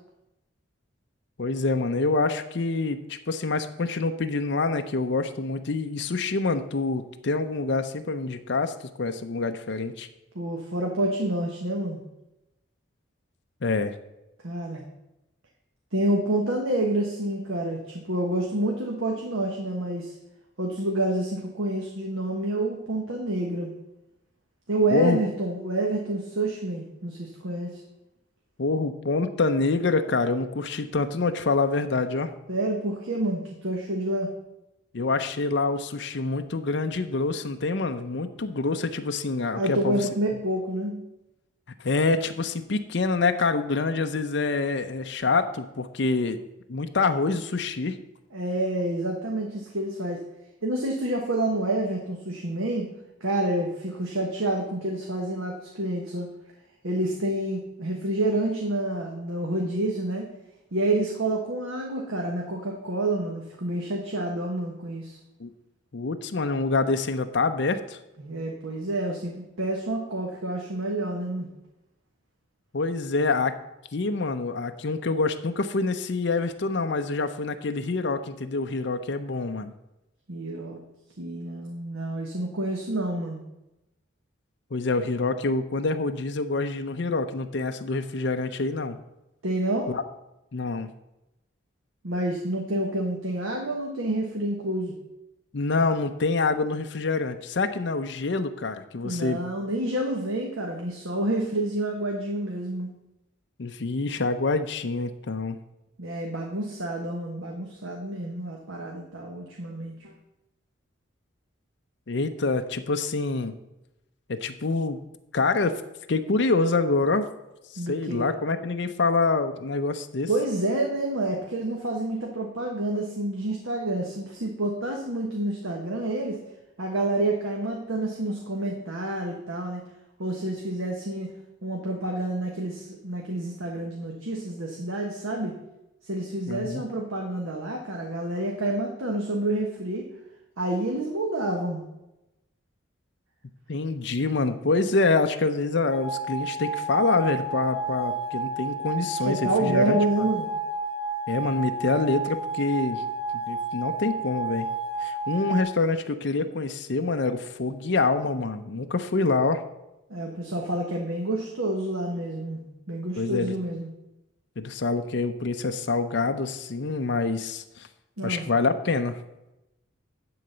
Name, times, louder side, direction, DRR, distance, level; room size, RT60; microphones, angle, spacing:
voice 1, 1.4-10.1 13.6-14.0 24.9-25.2 28.6-32.3 34.9-40.1 41.8-46.4 46.7-48.0 65.4-65.5 65.9-68.0 72.7-73.5 73.9-79.7 84.7-89.0 89.9-90.0 90.5-90.9 95.5-99.4 103.6-105.6 112.1-113.5 114.3-115.0 115.3-115.8 116.1-117.3 117.7-120.3 136.5-136.8 143.7-150.0 151.3-153.0 153.5-154.7 155.0-159.6 163.2-163.6 164.6-167.9 168.2-169.2, left 3 dB, 60° left, 7 dB, 0.6 m, -26 dB
voice 2, 10.3-12.0 14.4-14.9 15.9-20.1 20.6-23.7 24.7-27.7 32.5-34.3 39.5-41.0 48.3-50.2 50.6-52.9 53.2-56.3 56.8-60.3 60.7-65.2 68.2-71.5 80.3-80.8 81.2-83.4 89.4-89.9 92.0-94.9 99.0-102.9 106.0-110.1 117.8-118.3 120.3-126.4 126.8-129.8 130.2-131.3 131.6-135.5 136.0-140.0 140.6-141.9 149.3-150.5 160.1-163.9 168.2-168.5, right 1 dB, 85° right, 1 dB, 1.2 m, -28 dB
sound 1, 145.9-155.6, right 2 dB, 35° right, 2.1 m, -31 dB
11.0 x 3.9 x 6.7 m, 0.92 s
head